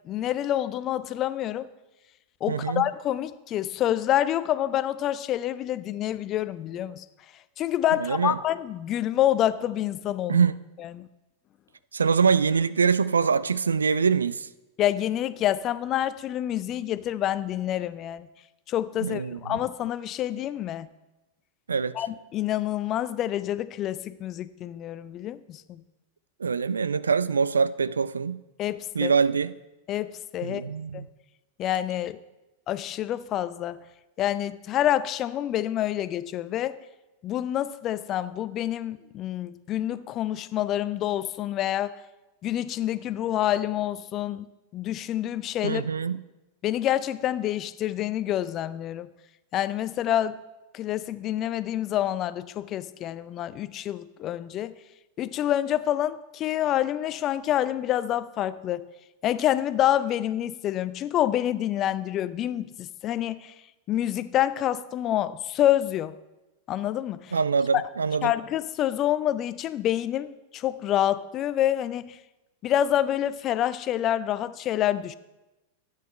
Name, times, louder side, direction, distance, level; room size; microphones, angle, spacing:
voice 1, 0.1-1.7 2.4-7.0 7.6-10.4 10.8-11.1 14.8-18.3 18.7-20.9 21.9-25.8 28.6-29.1 29.9-30.6 30.9-31.0 31.6-32.2 32.7-33.8 34.2-36.8 37.2-42.0 42.4-44.5 44.7-45.8 46.6-49.1 49.5-50.4 50.7-54.8 55.2-58.9 59.2-63.5 63.9-66.1 66.7-67.3 67.7-67.8 68.2-72.2 72.6-75.1, left 12 dB, 35° left, 0.5 m, -27 dB
voice 2, 2.5-2.9 8.0-8.4 10.3-10.6 11.9-14.5 19.0-19.6 21.7-21.9 26.4-28.4 28.9-29.5 30.4-31.1 45.6-46.2 67.3-68.3, right 5 dB, 75° right, 0.3 m, -24 dB
13.0 x 8.4 x 4.3 m
figure-of-eight pair, 90°, 0 cm